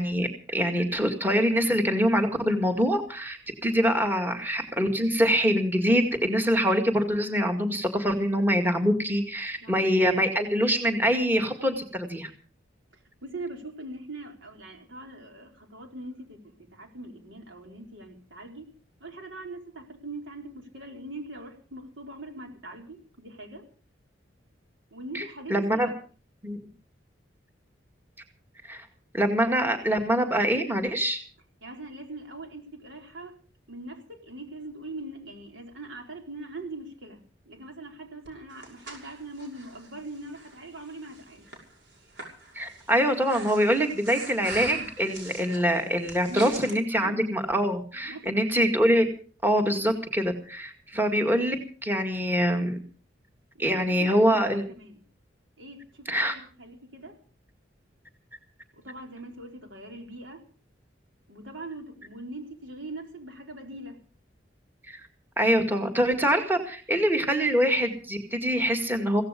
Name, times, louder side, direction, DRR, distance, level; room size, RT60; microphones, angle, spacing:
voice 1, 0.0-12.3 25.1-25.2 25.5-25.9 26.4-26.6 28.7-28.8 29.1-31.2 42.5-49.1 49.4-51.6 51.8-52.8 53.6-54.7 56.1-56.3 64.9-65.0 65.4-69.2, equal, 10° right, 4 dB, 2.1 m, -24 dB
voice 2, 9.6-10.2 13.2-16.4 16.7-18.7 19.0-23.6 24.9-26.0 31.6-33.3 33.7-41.5 46.3-46.6 46.9-47.3 47.9-48.3 53.6-55.0 55.6-57.2 58.8-60.4 61.3-64.0, right 2 dB, 90° right, 2 dB, 4.5 m, -42 dB
Breathing, 38.3-46.8, right 2 dB, 70° right, 5.9 m, -43 dB
16.5 x 15.5 x 5.2 m, 0.41 s
head